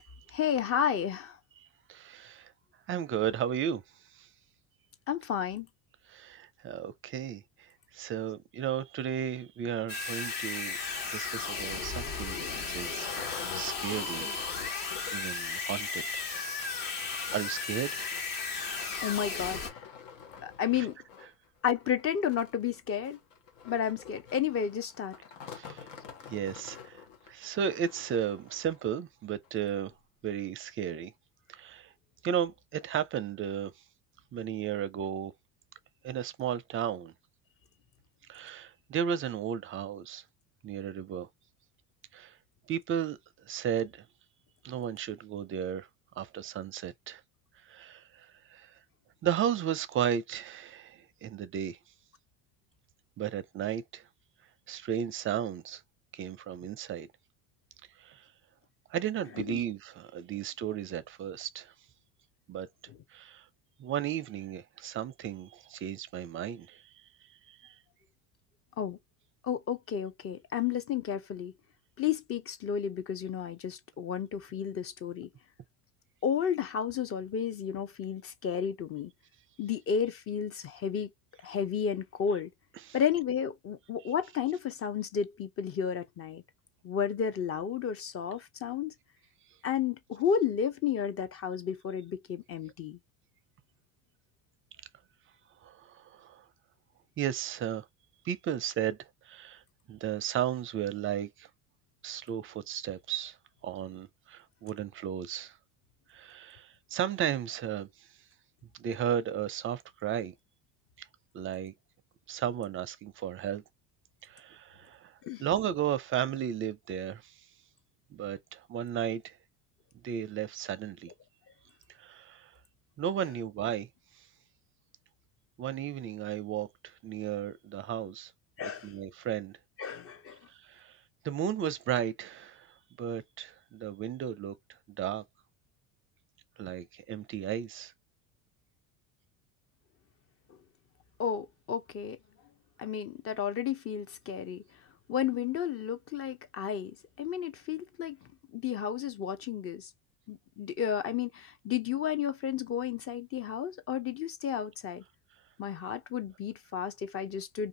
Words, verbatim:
Hey, hi. I'm good. How are you? I'm fine. Okay. So, you know, today we are going to discuss about something which is scary, even haunted. Are you scared? Oh my god. I mean, I pretend to not to be scared, but I'm scared. Anyway, just start. Yes. So it's uh, simple but uh, very scary. You know, it happened uh, many years ago in a small town. There was an old house near a river. People said no one should go there after sunset. The house was quiet in the day, but at night strange sounds came from inside. I did not believe uh, these stories at first, but one evening something changed my mind. Oh. Oh, okay, okay. I'm listening carefully. Please speak slowly because you know I just want to feel the story. Old houses always, you know, feel scary to me. The air feels heavy heavy and cold. But anyway, w- what kind of a sounds did people hear at night? Were there loud or soft sounds? And who lived near that house before it became empty? Yes, uh, people said the sounds were like slow footsteps on wooden floors. Sometimes uh, they heard a soft cry, like someone asking for help. Long ago, a family lived there, but one night they left suddenly. No one knew why. One evening, I walked near the house with my friend. The moon was bright, but the window looked dark, like empty eyes. Oh, okay. I mean, that already feels scary. When window look like eyes, I mean, it feels like the house is watching us. D- uh, I mean, did you and your friends go inside the house or did you stay outside? My heart would beat fast if I just stood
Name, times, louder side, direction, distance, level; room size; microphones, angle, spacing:
voice 1, 0.3-1.4 5.1-5.7 19.0-19.8 20.4-21.0 21.6-23.2 23.7-25.1 59.4-59.6 68.8-69.0 69.4-71.5 72.0-75.3 76.2-79.1 79.6-81.1 81.4-82.5 82.9-86.4 86.8-88.9 89.6-93.0 115.2-115.4 128.6-128.9 129.8-130.4 141.2-142.2 142.8-144.6 145.1-148.2 148.5-149.9 150.3-155.0 155.6-157.7, left 8 dB, 35° left, 0.7 m, -32 dB
voice 2, 1.6-2.5 2.9-3.8 4.2-4.3 6.1-7.4 7.9-10.8 11.1-14.3 15.1-16.0 16.5-16.9 17.3-18.0 18.5-18.9 20.7-20.9 25.5-25.9 26.3-27.0 27.3-29.9 30.2-31.1 31.5-31.9 32.2-33.7 34.3-35.3 36.0-37.1 38.3-40.2 40.6-41.3 42.1-42.3 42.7-43.2 43.5-44.0 44.6-45.9 46.2-47.2 47.7-48.7 49.2-51.8 53.2-54.0 54.7-55.8 56.1-57.1 58.0-58.2 58.9-61.7 62.5-62.7 63.1-63.4 63.8-66.8 67.5-67.7 82.8-83.0 95.6-96.4 97.2-97.9 98.2-99.0 99.3-99.6 99.9-101.5 102.0-103.4 103.6-105.5 106.1-107.9 108.8-110.3 111.0-111.1 111.3-111.7 112.3-113.6 114.2-115.1 115.4-117.3 118.1-119.3 120.0-121.1 122.0-122.5 123.0-123.9 125.6-128.3 128.6-129.5 130.5-130.9 131.2-132.7 133.0-134.5 135.0-135.2 136.6-137.9, right 9 dB, 35° right, 0.4 m, -34 dB
sound 1, 9.9-19.7, left 4 dB, 60° left, 1.5 m, -35 dB
sound 2, 12.8-15.4 15.7-15.8 16.1-28.9 29.4-29.5 29.9-30.0, left 7 dB, 75° left, 1.0 m, -48 dB
2.5 x 2.4 x 2.7 m
supercardioid pair, 90°, 40 cm